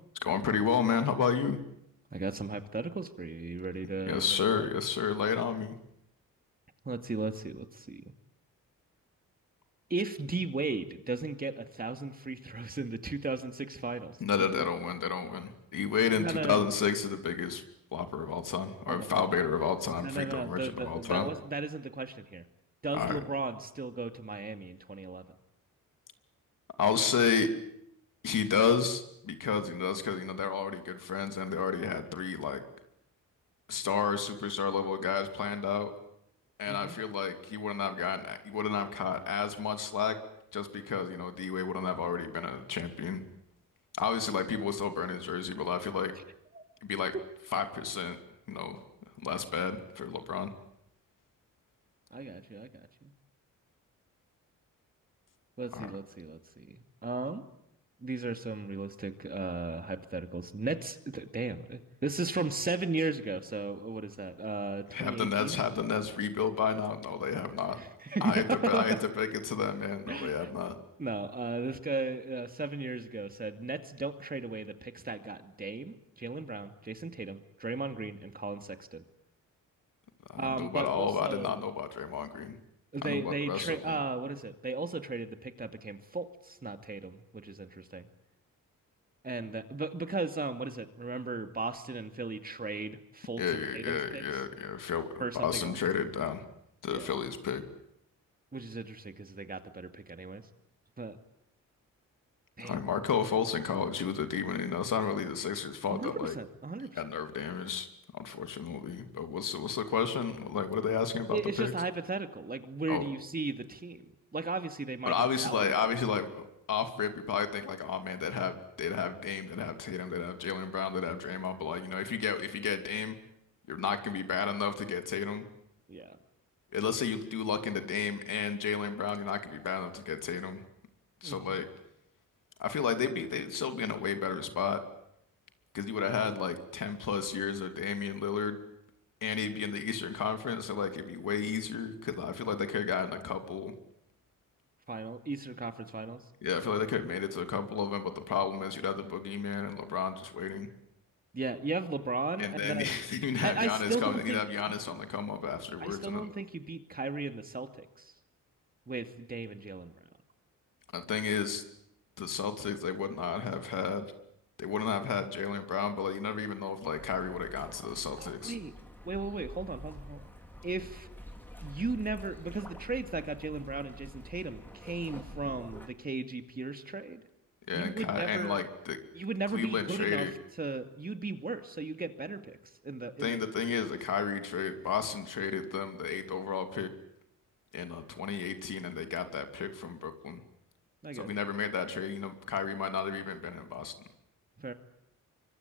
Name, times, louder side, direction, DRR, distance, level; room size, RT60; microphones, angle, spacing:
voice 1, 0.2-1.6 4.1-5.7 14.2-17.6 17.9-21.3 22.9-23.2 26.8-27.5 28.2-32.6 33.7-35.9 36.6-40.2 40.5-43.2 44.0-46.1 46.8-47.1 47.5-48.2 48.5-48.8 49.2-50.5 55.7-55.9 64.9-67.8 68.2-70.8 80.3-82.6 83.0-84.0 93.4-96.4 96.8-97.6 102.6-106.3 106.9-107.9 108.1-111.7 112.9-113.1 115.1-123.1 123.7-125.4 126.7-130.6 131.2-131.7 132.6-134.8 135.7-138.6 139.2-143.7 146.4-150.7 152.4-156.3 160.9-161.6 162.2-164.1 164.6-168.6 177.7-179.0 179.5-180.3 183.2-186.9 187.7-190.4 191.1-193.9, left 7 dB, 70° left, 9 dB, 2.8 m, -32 dB
voice 2, 2.1-4.3 4.5-4.7 6.8-8.0 9.9-14.6 16.2-16.7 18.9-19.2 20.0-22.4 22.8-25.2 36.7-36.9 46.5-46.6 52.1-52.7 53.0-53.1 55.6-57.4 58.0-65.6 67.7-68.8 70.1-70.5 71.0-79.0 80.4-81.6 82.9-88.1 89.2-93.4 93.7-94.4 95.2-95.8 96.9-97.1 98.5-100.5 101.0-101.2 102.6-102.8 105.8-107.0 111.3-114.1 114.3-115.1 115.4-115.7 125.9-126.2 131.2-131.6 144.9-146.2 151.3-153.0 153.4-154.4 154.7-154.8 155.8-158.1 158.9-159.9 168.1-168.7 169.1-170.2 170.6-171.1 171.6-177.2 177.7-178.6 179.1-180.3 180.6-183.4 191.0-191.3 194.6-194.7, right 3 dB, 25° right, 9 dB, 2.4 m, -36 dB
sound 1, 167.0-175.9, equal, 5° left, 4.1 m, -48 dB
24.5 x 23.0 x 9.5 m, 0.74 s
cardioid pair, 75°, 33 cm